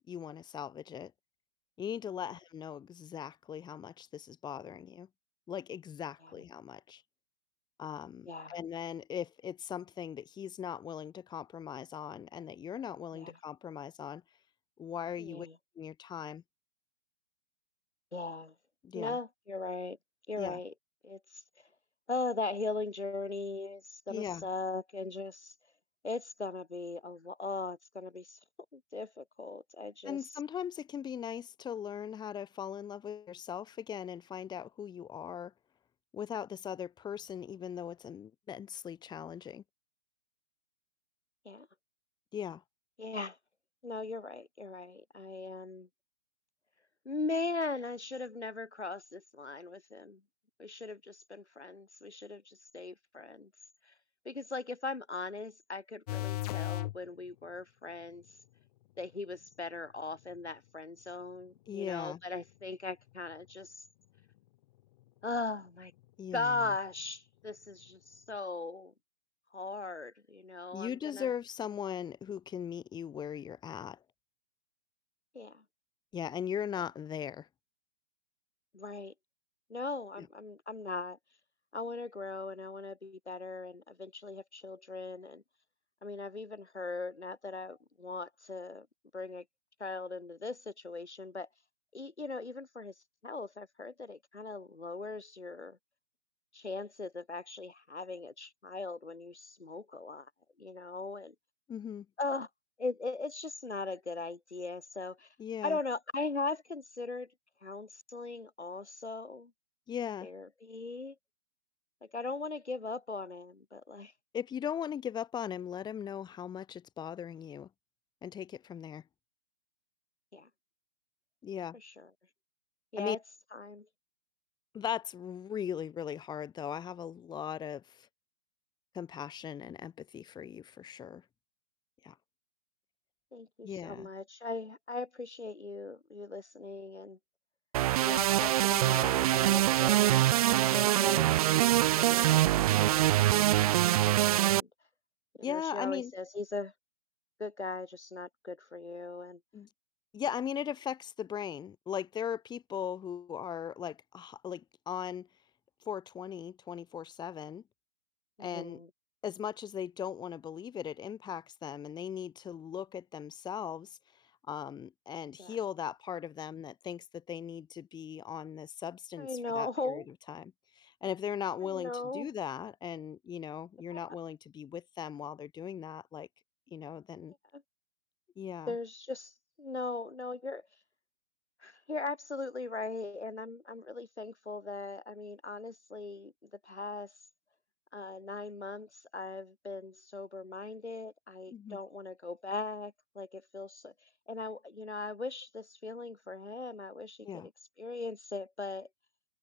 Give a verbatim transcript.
you wanna salvage it, you need to let him know exactly how much this is bothering you, like, Yeah. exactly how much. Um, Yeah. and then if it's something that he's not willing to compromise on and that you're not willing to Yeah. compromise on, why are you Yeah. wasting your time? Yeah. Yeah. No, you're right. You're Yeah. right. It's oh, that healing journey is gonna Yeah. suck and just it's gonna be a lo oh, it's gonna be so difficult. I And just sometimes it can be nice to learn how to fall in love with yourself again and find out who you are without this other person, even though it's immensely challenging. yeah. Yeah. Yeah. No, you're right. You're right. I um man, I should have never crossed this line with him. We should have just been friends. We should have just stayed friends. Because like if I'm honest, I could really tell when we were friends that he was better off in that friend zone, you know, Yeah. but I think I kind of just oh my Yeah. gosh, this is just so hard, you know. You I'm gonna deserve someone who can meet you where you're at. yeah. Yeah, and you're not there. Right. No, Yeah. I'm I'm I'm not. I want to grow and I want to be better and eventually have children and I mean, I've even heard, not that I want to bring a child into this situation, but e- you know, even for his health, I've heard that it kind of lowers your chances of actually having a child when you smoke a lot, you know, and Mhm. oh, it, it, it's just not a good idea. So I Yeah. don't know. I have considered counseling also, Yeah. therapy. Like, I don't want to give up on him, but like, If you don't wanna give up on him, let him know how much it's bothering you and take it from there. yeah, Yeah. for sure. I Yeah, mean, it's time. that's really, really hard, though. I have a lot of compassion and empathy for you for sure. Yeah. Thank you so Yeah. much. I I appreciate you you listening and just talking things out with me. It's been it's been helpful to to talk to someone and you know, Yeah, she I always mean says he's a good guy, just not good for you and yeah, I mean, it affects the brain. Like, there are people who are, like, uh, like, on four twenty twenty-four seven, and mhm, as much as they don't wanna believe it, it impacts them, and they need to look at themselves, um, and yeah. heal that part of them that thinks that they need to be on this I substance for that period know. of time. And if they're not I willing to do know. that and, you know, you're not Yeah, willing to be with them while they're doing that, like, you know, then yeah. yeah. There's just no, no, you're You're absolutely right, and I'm I'm really thankful that I mean, honestly, the past uh, nine months I've been sober minded. I Mhm. don't want to go back. Like it feels so, and I, w- you know, I wish this feeling for him. I wish he could Yeah. experience it, but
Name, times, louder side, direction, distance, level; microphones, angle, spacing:
voice 1, 0.1-1.1 1.8-5.1 5.5-7.0 7.8-14.2 14.8-15.5 15.8-16.4 18.8-19.2 20.4-20.6 24.1-24.5 30.0-35.5 36.1-39.6 42.3-42.6 61.7-62.2 66.2-66.6 70.7-74.0 76.1-77.5 101.7-102.1 105.4-105.8 109.9-110.3 114.3-117.7 118.2-119.0 121.4-121.8 123.0-123.2 124.7-128.1 128.9-131.2 132.0-132.1 133.6-134.1 145.4-146.1 149.5-149.7 150.1-155.3 155.8-157.6 158.4-158.8 159.2-164.0 164.5-170.0 170.3-176.3 176.7-177.3 178.4-178.7 191.5-191.8 197.2-197.5, left 9 dB, 15° left, 3.1 m, -39 dB
voice 2, 15.2-15.6 18.1-18.5 18.9-20.0 20.3-20.7 21.0-21.4 22.1-25.5 26.0-28.4 28.7-30.2 41.4-41.7 43.0-43.4 43.8-45.9 47.0-50.2 50.6-53.5 53.9-54.0 54.2-58.2 59.0-63.8 65.2-65.9 66.3-68.9 69.5-71.3 75.3-75.6 78.7-79.1 79.7-81.2 81.7-85.4 86.0-88.9 89.1-89.4 89.8-91.5 91.9-92.9 93.2-95.8 96.5-100.3 100.6-101.3 102.2-102.5 102.8-105.3 105.6-107.3 107.6-109.5 110.2-111.1 112.1-114.1 120.3-120.5 121.7-122.1 122.9-123.2 123.5-123.9 133.3-137.2 138.0-144.7 145.4-146.7 147.4-149.4 158.4-158.9 165.4-165.6 169.2-170.1 171.6-172.3 173.9-174.0 177.5-177.6 178.7-180.6 181.6-187.1 187.9-197.5 197.8-198.9, left 3 dB, 85° left, 3.4 m, -39 dB
sound 1, 56.1-57.0 63.3-63.4, left 17 dB, 35° left, 2.6 m, -34 dB
sound 2, 137.7-144.6, right 14 dB, 35° right, 0.9 m, -24 dB
figure-of-eight pair, 130°, 33 cm